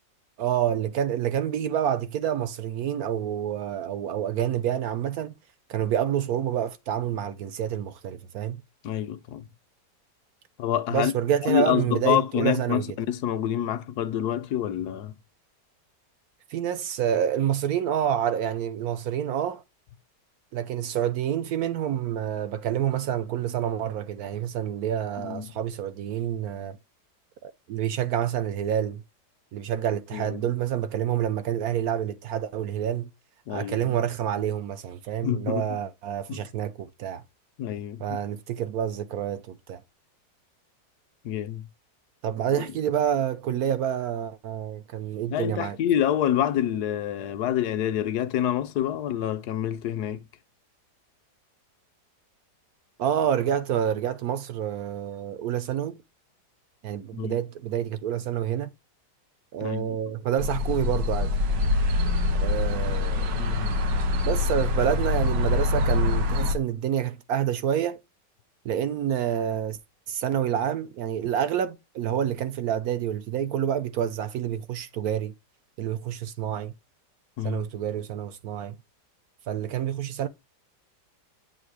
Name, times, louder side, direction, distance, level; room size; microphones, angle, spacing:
voice 1, 0.4-5.3 5.7-8.6 10.9-12.8 16.5-19.6 20.5-26.8 27.4-29.0 29.5-33.1 33.5-37.2 38.0-39.8 42.2-45.8 53.0-56.0 56.8-58.7 59.5-61.3 62.4-63.3 64.2-68.0 68.6-69.8 70.1-75.3 75.8-76.7 77.4-78.7 79.5-80.3, right 9 dB, 70° right, 1.0 m, -28 dB
voice 2, 8.8-9.5 10.6-11.1 11.4-15.2 25.2-25.5 30.1-30.5 33.5-33.9 35.2-35.8 36.3-36.4 37.6-38.0 41.2-41.7 42.6-42.7 45.3-50.2 57.1-57.4 59.6-60.2 63.3-63.7 77.4-77.6, left 10 dB, 75° left, 1.1 m, -27 dB
Backyard Crickets and traffic, 60.4-66.6, left 3 dB, 90° right, 1.7 m, -25 dB
7.6 x 2.6 x 4.7 m
omnidirectional pair, 1.9 m